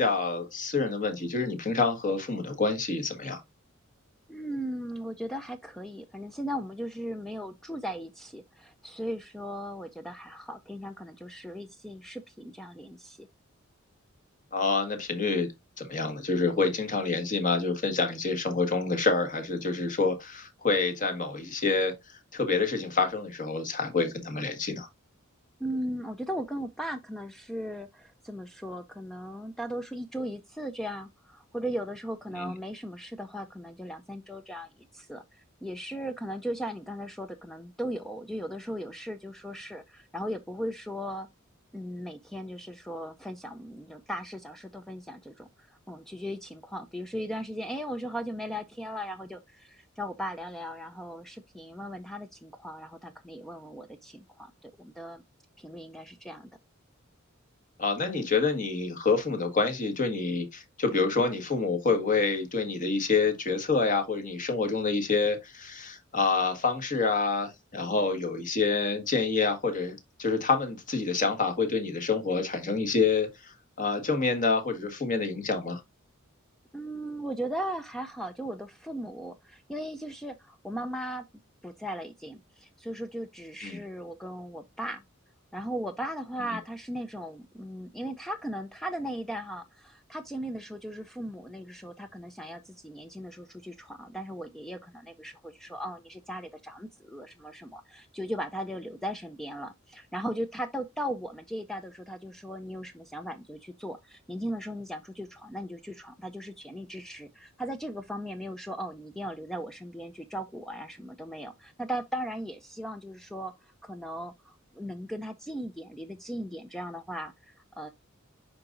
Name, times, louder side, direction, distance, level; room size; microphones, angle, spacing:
voice 1, 0.0-3.4 14.5-15.5 15.8-21.9 22.3-24.9 32.3-32.5 57.8-73.5 73.8-75.8 83.6-83.8 86.4-86.5, left 4 dB, 40° left, 1.5 m, -27 dB
voice 2, 4.3-13.3 25.6-41.3 41.7-55.2 55.6-56.5 76.7-81.2 81.6-85.0 85.5-117.9, equal, ahead, 0.4 m, -37 dB
10.5 x 3.8 x 2.5 m
head